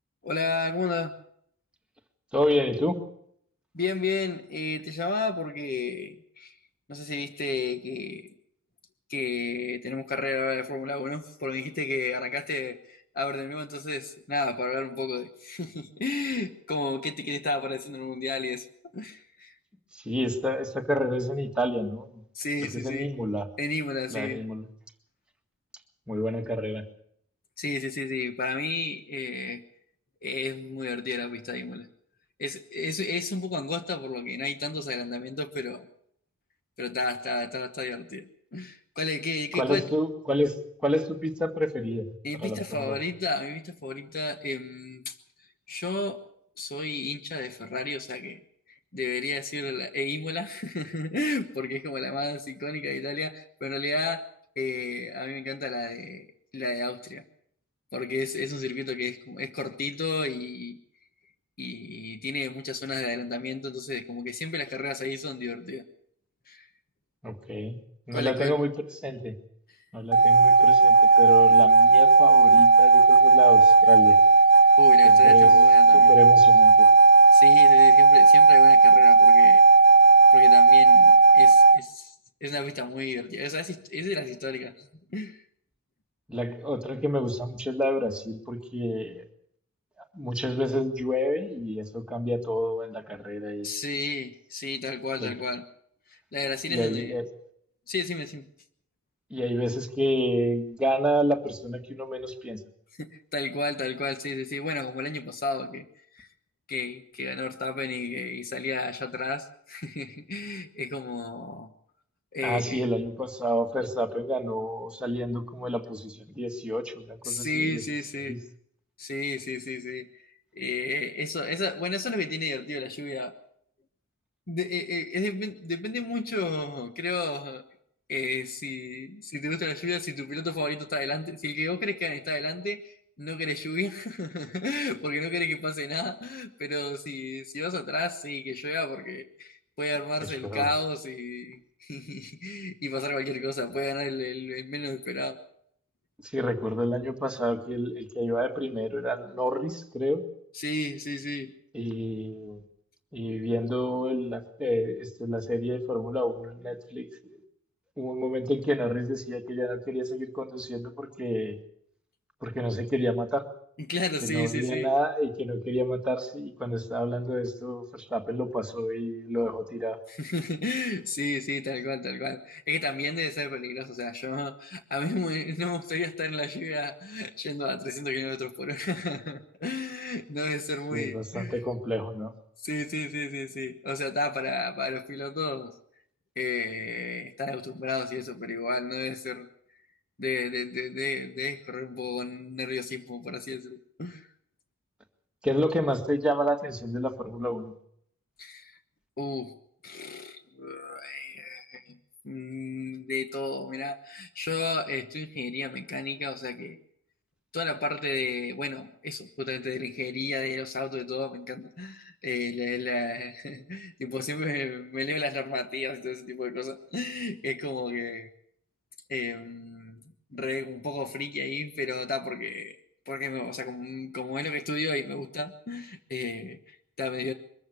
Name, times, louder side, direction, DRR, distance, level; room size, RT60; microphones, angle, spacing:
voice 1, 0.2-1.1 3.7-6.5 6.9-8.3 9.1-18.7 18.9-19.5 22.3-23.1 23.6-24.4 27.6-29.6 30.2-31.9 32.4-35.9 36.8-39.8 42.2-45.2 45.7-46.2 46.6-48.4 48.9-54.2 54.6-56.3 56.5-57.2 57.9-60.8 61.6-65.8 66.5-66.7 68.1-68.6 74.8-76.1 77.3-79.6 80.3-82.1 82.4-85.4 93.6-95.6 96.3-97.2 97.9-98.5 103.0-105.9 106.1-106.3 106.7-111.7 112.3-112.8 117.2-118.4 119.0-120.3 120.5-123.3 124.5-127.6 128.1-145.4 150.6-151.5 163.9-164.9 170.1-181.5 182.6-185.7 186.4-189.5 190.2-194.3 198.4-198.8 199.2-199.5 199.8-202.0 202.2-206.8 207.5-218.3 219.1-220.0 220.3-222.8 223.1-227.3, left 3 dB, 45° left, 8 dB, 1.2 m, -32 dB
voice 2, 2.3-3.0 19.9-22.2 22.7-23.5 24.1-24.7 26.1-26.8 39.5-42.1 42.4-43.0 67.2-67.8 68.1-69.3 69.9-74.2 75.0-75.5 75.9-76.9 86.3-89.2 90.1-93.7 95.1-95.3 96.7-97.2 99.3-102.6 112.4-117.8 118.3-118.4 140.4-140.7 146.2-150.2 151.7-152.6 153.1-157.4 158.0-161.6 162.4-163.5 164.2-170.0 180.9-182.3 195.4-197.7, equal, 5° right, 3 dB, 1.9 m, -29 dB
sound 1, 70.1-81.8, right 4 dB, 35° right, 0.7 m, -14 dB
23.0 x 14.5 x 8.1 m, 0.68 s
head